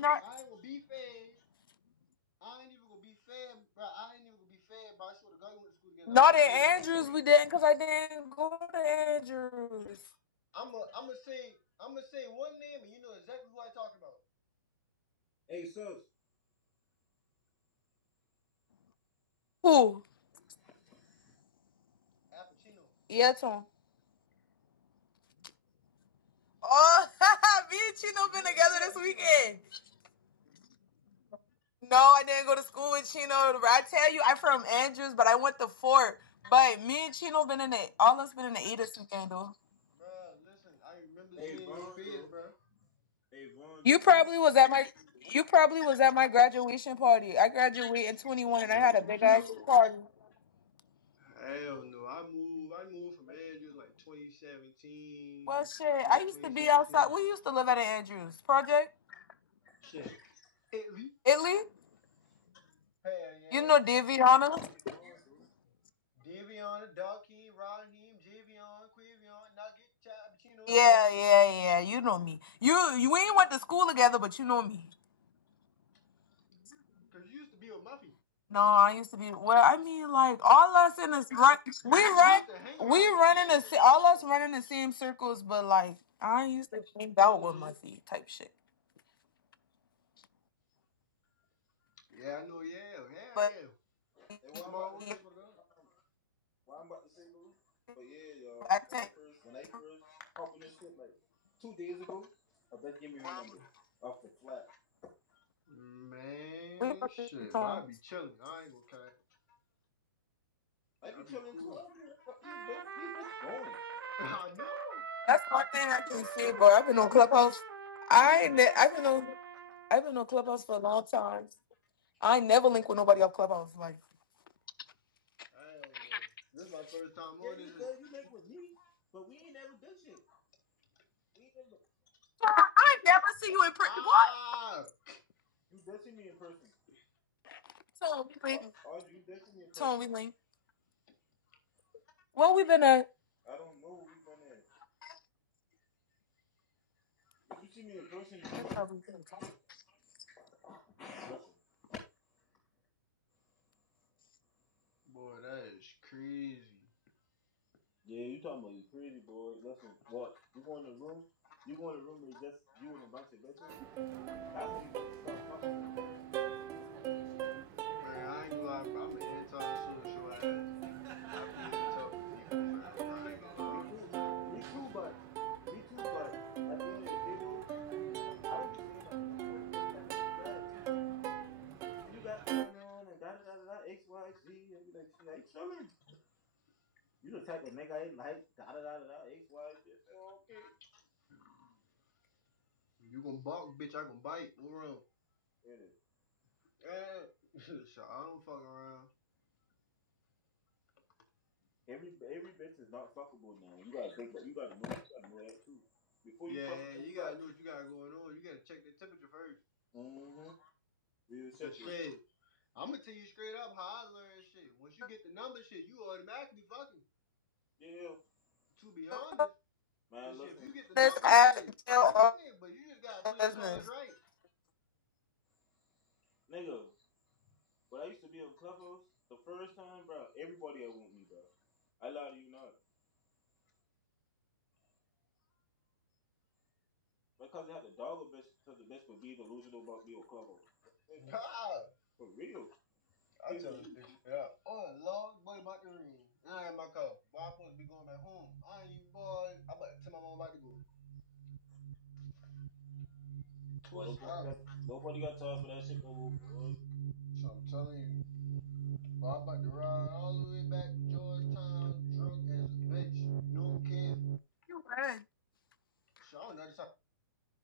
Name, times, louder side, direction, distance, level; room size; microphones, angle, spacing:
voice 1, 0.0-1.4 2.4-7.1 10.5-14.2 22.3-22.9 28.2-29.5 39.9-42.5 48.4-49.4 51.2-55.7 56.0-57.3 59.8-60.1 60.7-61.1 63.0-63.7 66.2-71.2 77.1-78.1 81.8-84.2 87.2-87.7 92.1-93.7 94.6-95.6 99.4-99.6 100.0-100.2 103.6-103.7 105.7-109.1 111.1-111.8 112.2-112.3 113.2-113.3 114.2-115.1 125.5-126.3 126.5-127.9 128.8-128.9 130.3-130.4 133.8-135.2 136.9-137.0 138.7-138.8 144.1-144.4 144.7-144.8 155.0-156.9 159.8-159.9 161.6-161.7 162.9-163.1 163.6-163.7 164.3-164.5 165.6-165.7 168.0-173.9 174.2-174.3 177.7-177.8 178.3-178.4 179.5-179.9 181.6-181.8 182.7-182.8 190.5-191.0 191.3-191.8 193.0-195.0 196.8-197.3 197.5-199.1 206.5-209.6 210.3-210.7 211.6-212.2 212.7-217.0 218.8-219.5 220.2-221.7 222.0-224.3 241.2-241.9 243.4-250.8 253.8-254.5 256.4-256.5 257.3-258.2 259.1-264.2 266.2-266.9, left 7 dB, 55° left, 3.4 m, -46 dB
voice 2, 6.1-10.0 19.6-20.0 23.1-23.6 26.6-29.5 31.9-36.1 36.4-39.5 43.8-44.9 45.2-50.1 55.5-58.9 61.3-61.6 63.5-64.6 70.7-74.9 78.5-82.4 82.8-86.0 86.2-87.7 88.1-88.4 93.4-93.5 98.7-99.1 106.8-107.3 107.5-107.8 115.3-117.6 118.1-119.3 119.9-121.5 122.2-124.0 125.9-126.2 132.4-134.3 137.5-137.6 138.0-138.6 139.8-140.3 142.4-143.0 145.0-145.1 221.0-221.5 221.9-222.3 223.4-223.8 264.7-265.2, left 8 dB, 75° left, 0.7 m, -26 dB
voice 3, 6.7-7.1 15.5-16.0 20.6-21.3 41.4-42.3 43.3-44.3 59.6-60.2 64.6-65.5 94.1-95.4 95.8-95.9 96.7-97.5 97.9-101.1 101.6-102.3 102.7-103.6 104.0-104.6 111.0-113.8 116.1-116.7 127.4-128.7 129.1-130.2 131.4-131.8 135.7-136.7 138.5-140.1 143.4-144.6 147.5-149.5 150.3-151.5 151.9-152.0 158.0-161.2 161.6-163.7 164.5-166.1 173.7-174.1 174.4-175.1 175.7-176.3 176.7-177.6 178.5-180.6 182.0-185.9 187.2-190.7 195.6-195.9 201.9-205.8 206.2-206.8 207.2-207.4 209.9-210.5 211.3-211.9 217.8-218.2 220.1-220.7 226.5-226.9 227.9-229.0 229.5-231.5 232.0-232.7 237.4-240.6 241.1-241.2 242.2-242.7 243.5-243.9 253.9-254.5 254.9-256.8, left 5 dB, 25° left, 2.8 m, -48 dB
Trumpet, 112.4-120.0, right 6 dB, 85° right, 1.1 m, -43 dB
Plucked string instrument, 163.7-182.6, right 12 dB, 25° right, 1.7 m, -41 dB
sound 1, 247.4-264.4, right 11 dB, 65° right, 0.7 m, -40 dB
10.5 x 10.5 x 2.5 m
hypercardioid pair, 145°, 12 cm